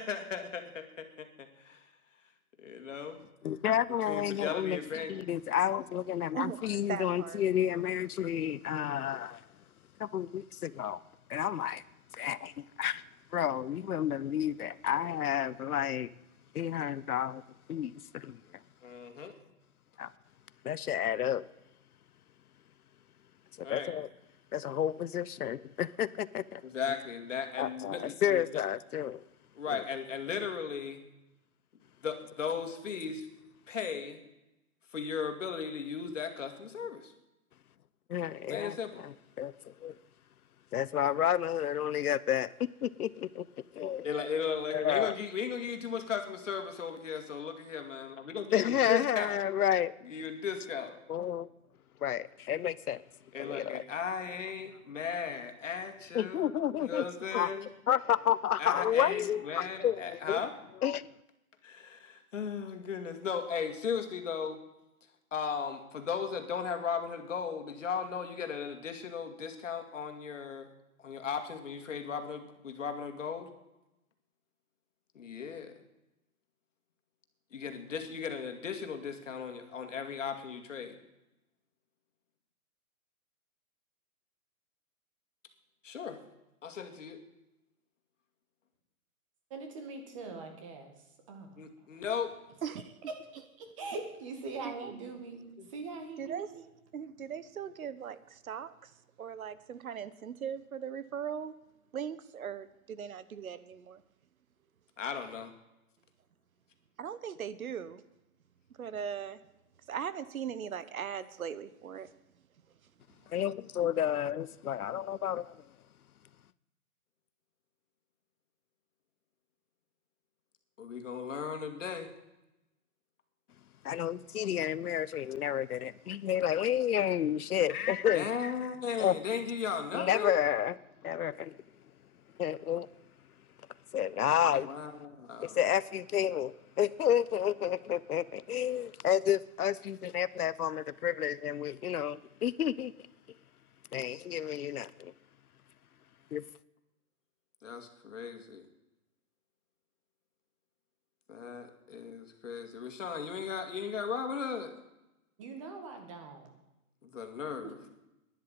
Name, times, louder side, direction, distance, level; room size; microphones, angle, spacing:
voice 1, 0.0-1.9 2.6-3.2 4.1-5.2 18.8-19.3 23.6-23.9 26.7-28.0 28.3-28.4 29.6-31.0 32.0-33.3 33.7-34.2 34.9-37.1 38.5-39.0 44.0-49.4 50.1-51.0 53.3-56.5 56.8-57.7 58.6-60.5 61.6-64.6 65.3-70.7 71.0-73.5 75.2-75.8 77.5-81.0 85.8-86.2 86.6-87.2 91.6-92.3 95.6-95.7 105.0-105.5 120.8-122.1 128.1-130.4 134.6-135.6 147.6-148.7 151.3-154.7 157.0-157.8, left 6 dB, 60° left, 2.2 m, -36 dB
voice 2, 3.4-4.8 5.1-9.5 10.0-11.0 11.3-11.8 12.1-13.0 13.3-16.1 16.5-17.4 17.7-18.6 20.0-20.1 20.6-21.5 23.6-24.1 24.5-26.6 27.6-29.2 29.7-29.8 38.1-40.0 40.7-44.1 44.7-45.2 48.5-49.9 51.1-51.5 52.0-53.0 53.4-53.8 56.1-57.0 57.3-57.5 57.9-60.4 60.8-61.1 113.3-115.7 123.8-128.5 129.0-129.1 129.9-130.8 131.0-131.6 132.4-132.9 133.9-134.8 135.4-142.9 143.9-145.1 146.3-146.4, left 10 dB, 85° left, 0.7 m, -31 dB
voice 3, 6.9-7.4 92.6-92.9 94.6-94.9 96.2-96.5 96.9-98.7 99.2-101.5 101.9-104.0 107.0-108.0 108.8-109.4 109.9-112.1, right 8 dB, 70° right, 1.1 m, -39 dB
voice 4, 89.5-90.9 91.3-91.6 93.3-96.7 155.4-156.5 157.6-157.8, right 3 dB, 20° right, 1.7 m, -42 dB
11.5 x 10.5 x 9.0 m
hypercardioid pair, 175°, 43 cm